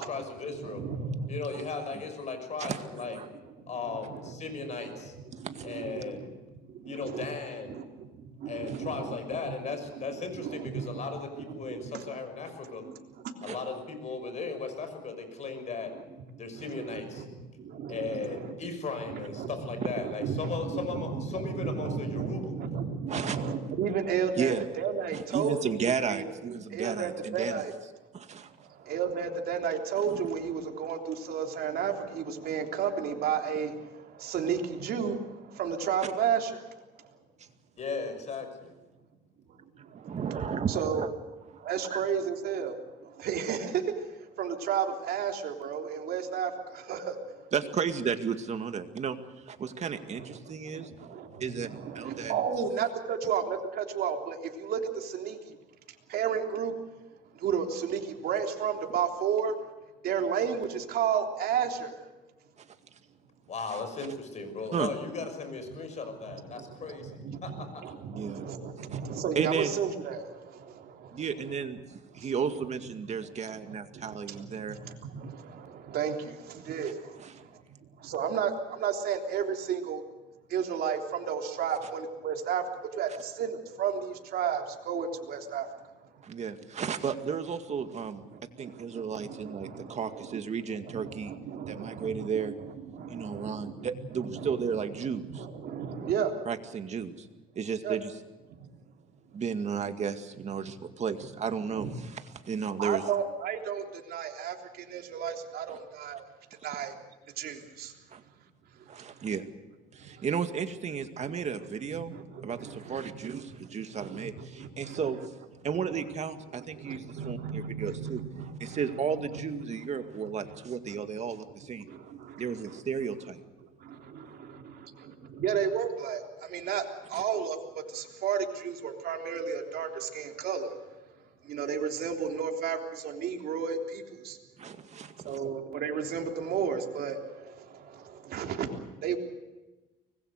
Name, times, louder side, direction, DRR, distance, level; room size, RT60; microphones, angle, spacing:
voice 1, 0.0-0.8 1.3-3.2 3.7-5.2 5.6-6.3 6.8-7.8 8.5-12.8 13.4-15.9 16.4-17.2 17.9-22.4 37.8-38.7 63.5-67.8, left 4 dB, 45° left, 8 dB, 6.0 m, -37 dB
voice 2, 0.6-1.3 3.9-4.3 4.8-5.1 5.4-6.2 6.9-7.3 7.7-7.8 8.4-9.2 9.4-11.0 11.5-12.0 16.6-17.3 17.6-18.5 19.1-27.7 28.9-33.7 34.2-35.2 35.6-36.6 40.1-41.0 41.7-42.8 43.2-43.8 44.4-46.5 46.9-47.1 50.2-50.3 50.7-50.8 51.1-55.4 56.1-56.7 57.4-59.5 60.0-61.9 66.3-66.4 67.0-70.3 74.3-74.8 75.1-76.2 76.5-76.9 78.0-78.5 78.8-80.0 80.5-82.6 83.0-85.7 88.9-90.4 90.9-94.8 95.2-96.3 97.8-98.0 101.7-102.0 102.8-103.8 104.1-104.6 104.9-106.2 106.6-106.9 107.4-107.9 111.9-112.2 112.6-113.0 114.1-115.1 116.9-119.6 124.1-124.3 125.4-126.2 126.5-126.8 127.1-127.6 127.9-130.7 131.5-134.3 135.3-137.2 138.3-138.7 139.0-139.2, right 7 dB, 65° right, 3 dB, 3.5 m, -32 dB
voice 3, 5.3-5.7 13.5-13.6 23.1-23.4 24.4-24.6 25.1-27.6 28.1-28.5 30.1-30.2 39.9-41.1 41.9-42.0 47.5-50.9 51.4-52.4 62.6-62.7 63.7-63.8 64.7-64.9 68.1-68.5 68.8-69.0 69.4-69.7 71.1-74.8 77.2-77.3 86.2-88.2 88.6-91.3 91.7-92.5 93.1-95.4 96.5-97.3 97.6-98.1 99.3-102.2 102.5-103.0 108.1-108.2 108.9-109.4 109.9-112.1 112.4-118.2 118.6-121.9 122.4-123.4 127.1-127.2 134.6-135.3, right 6 dB, 40° right, 8 dB, 2.1 m, -33 dB
24.5 x 21.0 x 6.6 m, 1.1 s
cardioid pair, 110°, 17 cm